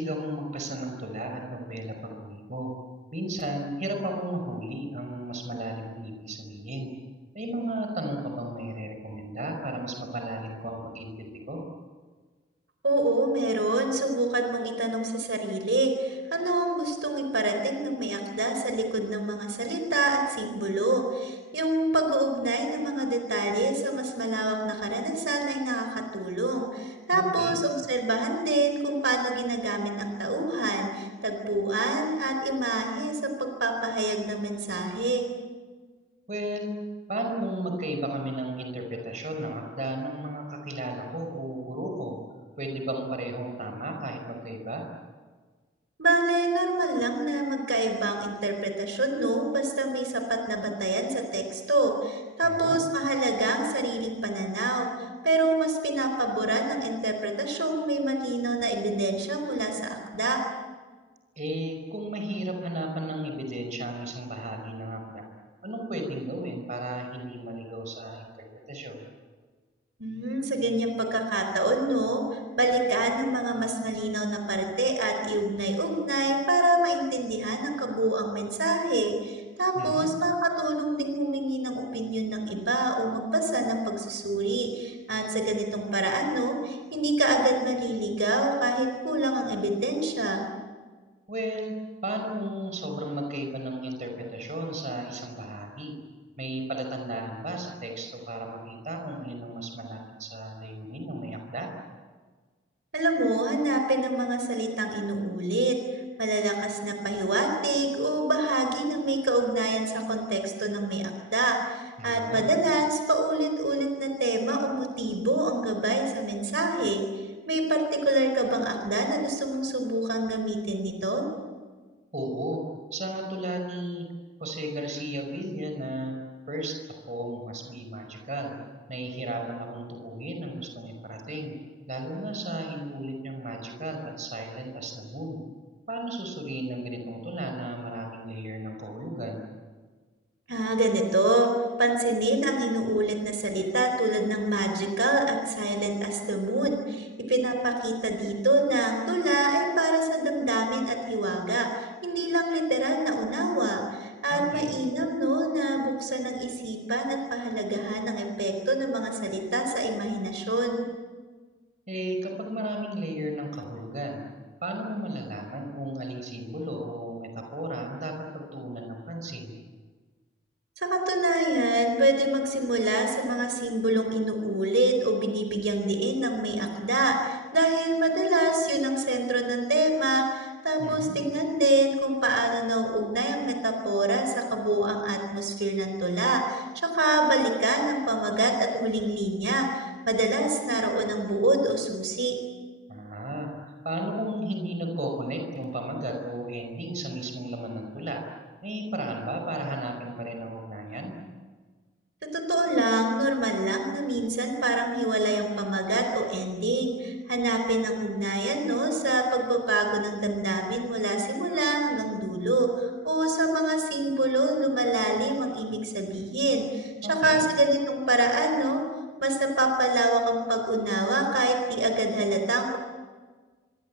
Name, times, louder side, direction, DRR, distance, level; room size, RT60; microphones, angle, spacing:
voice 1, 0.0-2.7 3.1-6.9 7.3-11.6 27.1-27.6 36.3-36.7 37.1-42.2 42.6-44.8 52.4-52.8 61.4-65.2 65.6-69.0 79.8-80.1 91.3-91.8 92.0-95.9 96.4-101.7 112.0-112.5 122.1-122.6 122.9-124.1 124.4-126.1 126.5-126.7 127.1-128.5 128.9-131.5 131.9-135.4 135.9-139.5 154.3-154.8 161.9-164.2 164.6-169.6 180.8-181.2 192.9-198.2 198.6-201.2 217.0-217.5, right 1 dB, 40° right, 4 dB, 5.5 m, -34 dB
voice 2, 12.8-35.2 46.0-60.4 70.0-90.4 102.9-105.8 106.2-117.0 117.5-121.2 140.5-141.5 141.8-160.8 170.8-192.4 202.3-218.8 219.2-222.8, right 2 dB, 90° right, 6 dB, 4.4 m, -26 dB
26.0 x 24.0 x 8.8 m, 1.4 s
head